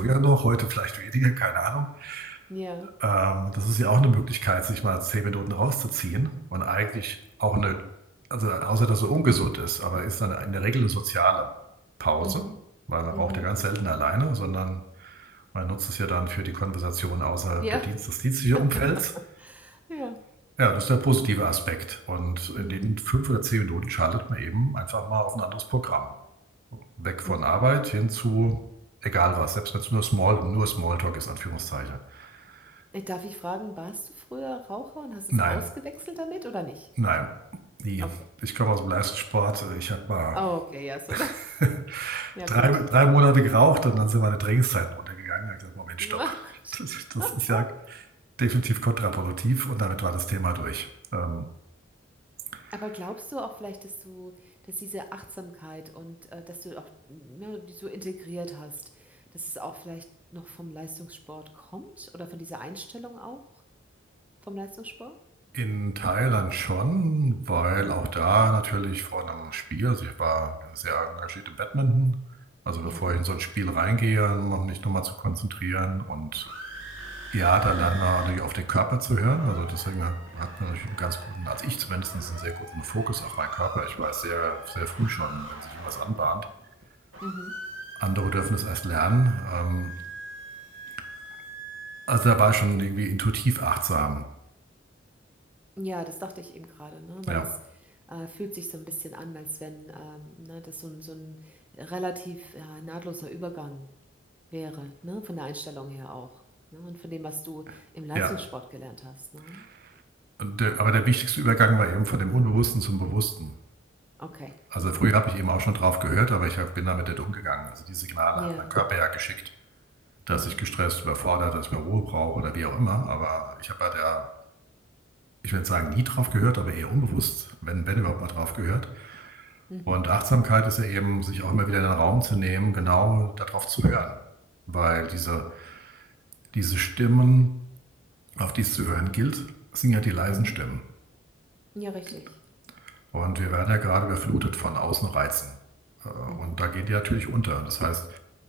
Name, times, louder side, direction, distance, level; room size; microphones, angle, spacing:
voice 1, 0.0-2.4 3.0-7.9 8.3-11.6 12.0-12.4 12.9-17.8 18.2-19.1 20.6-26.1 26.7-28.7 29.0-32.8 35.3-35.7 37.0-38.1 38.4-40.4 41.1-41.3 41.6-46.3 46.7-47.7 48.4-51.5 52.5-52.7 65.5-72.2 72.7-76.5 77.3-86.5 88.0-90.0 91.0-91.1 92.1-94.3 97.3-97.6 108.1-108.4 109.4-109.9 110.4-113.5 114.7-119.4 120.3-124.3 125.4-129.5 129.9-134.2 134.7-136.0 136.5-137.6 138.4-140.8 142.8-145.6 146.0-148.2, right 3 dB, 50° right, 0.6 m, -25 dB
voice 2, 2.5-2.9 8.9-9.0 12.2-12.5 13.1-13.5 17.6-17.9 18.5-18.6 19.4-20.2 22.6-22.9 27.2-27.4 32.9-36.9 38.0-38.1 40.3-41.5 42.4-42.7 46.0-46.8 47.2-47.7 52.7-60.0 60.3-63.4 64.5-65.2 67.7-68.1 72.8-73.1 77.8-78.1 87.2-87.5 95.8-97.5 98.1-103.9 104.5-106.4 106.7-109.7 114.2-115.0 118.3-118.7 120.3-120.6 129.7-130.1 140.3-140.5 141.7-142.4 146.3-146.6, right 1 dB, 10° right, 0.7 m, -37 dB
sound 1, 76.1-78.3 78.6-78.7 79.0-86.8 87.1-92.4, right 1 dB, 90° right, 2.1 m, -42 dB
10.0 x 6.1 x 5.6 m
head